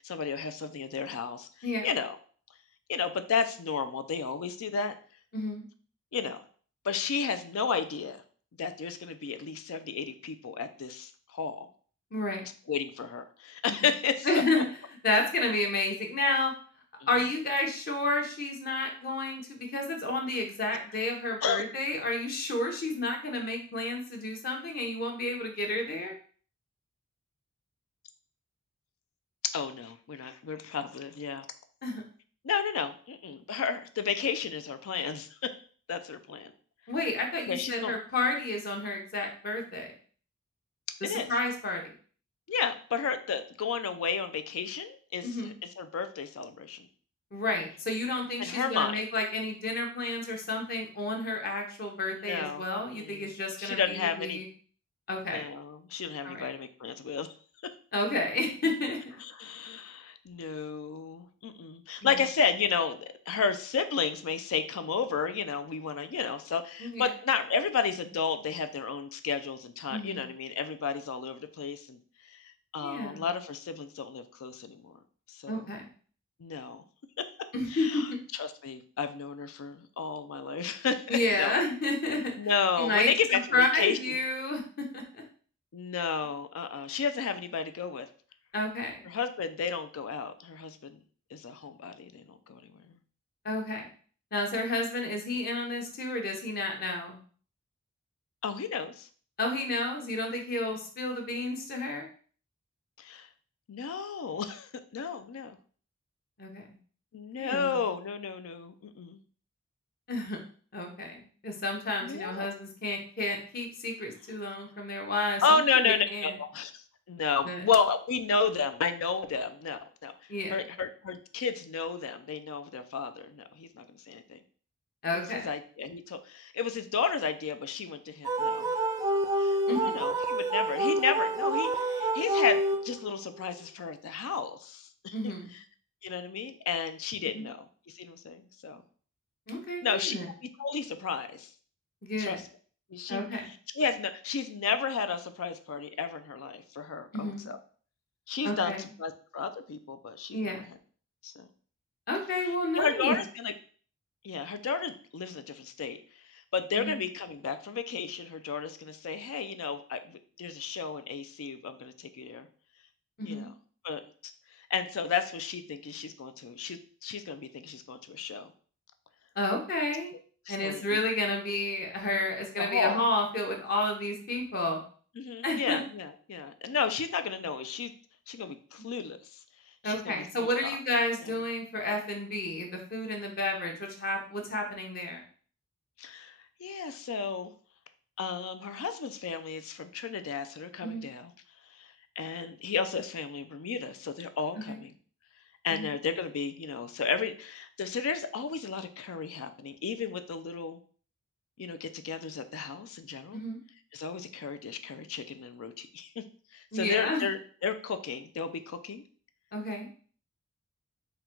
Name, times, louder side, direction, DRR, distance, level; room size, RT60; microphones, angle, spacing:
voice 1, 0.0-1.5 1.8-2.2 2.9-4.9 6.1-6.4 6.8-8.2 8.6-11.7 12.7-14.4 21.4-21.6 29.4-31.5 32.4-35.5 35.9-36.5 37.5-37.9 41.0-41.3 42.5-46.9 48.4-48.9 52.1-52.6 52.9-53.3 53.6-54.4 55.2-57.3 59.2-72.0 72.3-72.4 72.7-75.0 75.3-75.6 76.4-76.8 77.2-77.3 77.7-78.1 78.4-81.6 82.4-84.2 85.7-88.1 89.1-91.0 91.3-92.6 92.9-93.0 98.4-99.1 103.0-103.3 103.7-105.6 107.1-109.2 112.0-112.6 115.4-116.8 117.1-120.1 120.5-124.4 125.1-128.7 129.4-135.2 136.0-138.8 139.8-140.2 140.6-141.5 142.2-142.4 142.9-143.2 143.8-147.6 148.3-150.7 151.2-151.5 152.8-153.5 154.2-156.0 156.3-162.5 163.2-163.5 163.8-164.3 164.6-168.5 170.5-171.0 172.6-173.0 175.2-177.9 178.3-179.2 179.8-180.8 181.2-181.3 186.0-186.3 186.6-187.5 188.2-191.3 191.8-191.9 192.2-194.9 195.6-200.8 201.6-203.4 203.9-206.2 206.5-209.0, left 6 dB, 90° left, 10 dB, 0.4 m, -32 dB
voice 2, 5.3-5.7 12.1-12.4 13.7-13.9 14.2-14.6 15.0-16.5 17.1-26.2 31.8-32.0 36.9-39.9 41.0-41.9 45.2-45.6 47.3-54.5 55.1-55.4 56.2-56.5 57.9-59.0 62.0-62.2 66.8-67.1 69.9-70.3 72.8-73.3 75.5-75.9 77.5-78.2 81.1-85.2 88.5-89.0 93.4-93.9 94.3-97.2 99.4-102.1 106.4-106.7 107.3-107.8 110.1-110.4 110.7-116.3 117.4-117.6 120.3-120.6 125.0-125.5 129.7-129.8 135.1-135.5 137.3-137.5 139.5-140.3 142.0-142.4 143.1-143.5 147.1-147.5 148.4-148.9 150.3-150.7 152.1-153.2 156.8-157.0 163.2-163.5 169.4-170.1 170.5-174.8 175.4-175.8 179.8-185.2 190.8-191.1 194.5-194.8 195.7-195.9 203.3-203.6 206.7-207.2 209.5-209.9, left 2 dB, 45° left, 2 dB, 0.8 m, -31 dB
sound 1, 128.2-133.1, right 1 dB, 15° right, 0.3 m, -28 dB
3.8 x 2.2 x 4.4 m, 0.43 s
head